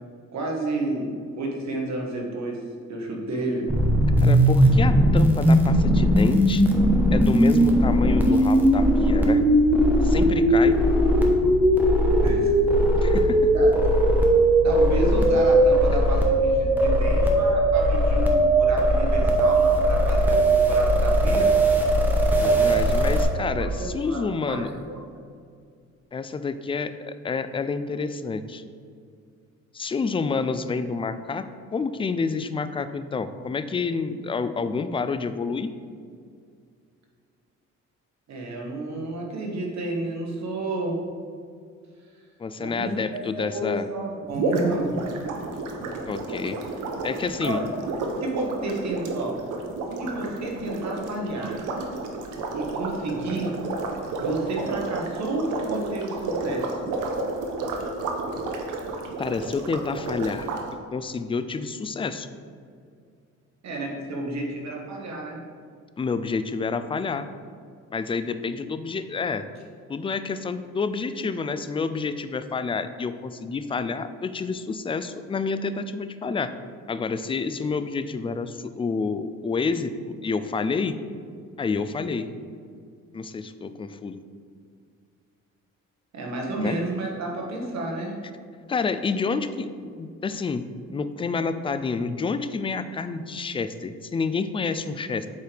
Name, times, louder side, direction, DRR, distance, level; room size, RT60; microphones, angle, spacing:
voice 1, 0.3-2.6 2.9-3.7 12.2-12.5 13.5-13.7 14.6-21.5 23.6-25.0 38.3-41.0 42.6-45.0 47.0-47.1 47.4-47.8 48.2-49.4 50.0-51.7 52.5-53.5 54.2-56.7 63.6-65.4 86.1-88.1, right 2 dB, 65° right, -1 dB, 1.5 m, -30 dB
sound 1, 3.7-23.2, right 1 dB, 5° right, 1.0 m, -19 dB
voice 2, 4.2-6.6 7.1-9.4 10.0-10.8 13.0-13.4 22.4-24.7 26.1-28.6 29.7-31.4 31.7-35.7 42.4-43.8 46.1-46.6 47.0-47.6 59.2-60.5 60.9-62.3 66.0-67.3 67.9-69.5 69.9-76.5 76.9-81.0 81.6-82.3 83.1-84.2 86.6-86.8 88.7-90.6 90.9-95.3, left 4 dB, 20° left, 11 dB, 0.3 m, -28 dB
sound 2, 44.3-60.6, right 3 dB, 85° right, 0.9 m, -31 dB
8.0 x 4.6 x 3.4 m, 2.2 s
cardioid pair, 90°, 30 cm